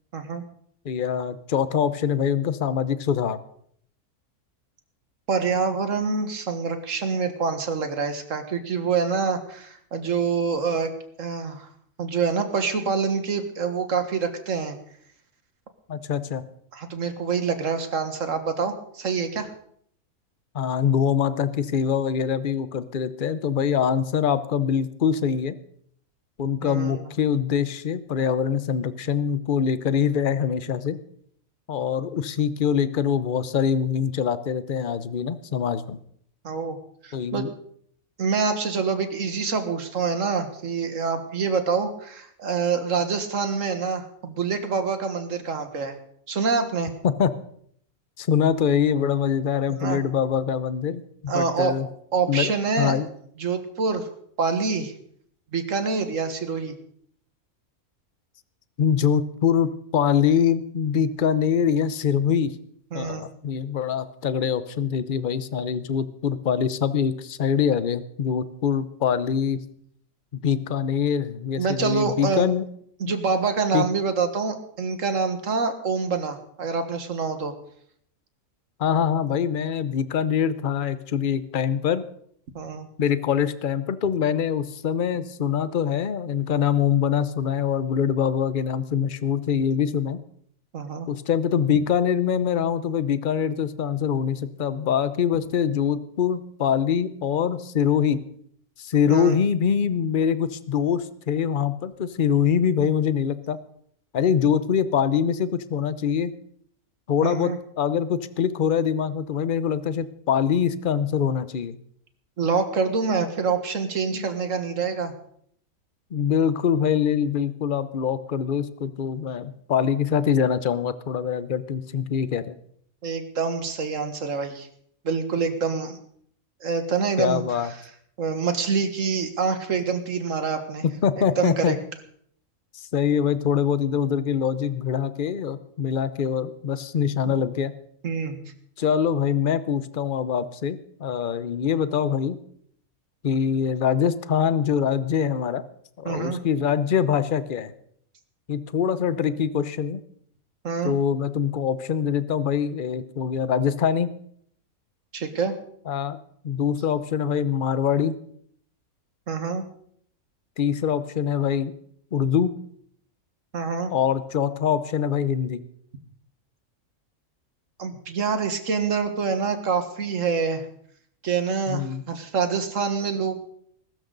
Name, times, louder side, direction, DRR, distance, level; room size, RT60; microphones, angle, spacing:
voice 1, 0.1-0.4 5.3-10.9 11.2-11.7 12.0-14.8 16.7-19.5 26.6-27.1 36.4-36.8 37.0-37.5 38.2-46.0 46.3-46.9 49.8-50.0 51.3-51.7 52.1-53.0 53.4-54.0 54.4-54.9 55.5-56.7 62.9-63.3 71.6-72.5 73.0-77.5 82.5-82.9 90.7-91.1 99.1-99.4 107.2-107.6 112.4-115.1 123.0-124.7 125.0-126.0 126.6-127.4 128.2-130.8 131.2-131.8 137.3-137.4 138.0-138.4 146.1-146.4 150.6-151.0 155.1-155.5 159.3-159.6 163.5-163.9 167.8-170.7 171.2-173.4, right 5 dB, 60° right, 8 dB, 1.9 m, -26 dB
voice 2, 0.8-3.4 15.9-16.4 20.5-25.6 26.4-31.0 31.7-36.0 37.1-37.5 47.0-47.3 48.2-51.9 52.3-52.5 52.8-53.1 58.8-62.5 62.9-69.6 70.4-72.6 73.7-73.9 78.8-82.0 83.0-90.2 91.1-98.2 98.8-103.6 104.1-106.3 107.1-111.8 114.1-114.3 116.1-122.6 127.2-127.7 131.0-131.8 132.7-137.7 138.8-142.4 143.2-145.6 146.0-147.7 148.5-150.0 150.8-154.1 155.9-156.2 156.4-158.2 160.6-161.7 162.1-162.6 163.9-165.6 171.7-172.0, left 8 dB, 45° left, 14 dB, 0.8 m, -24 dB
21.0 x 13.0 x 4.0 m, 0.65 s
omnidirectional pair, 1.6 m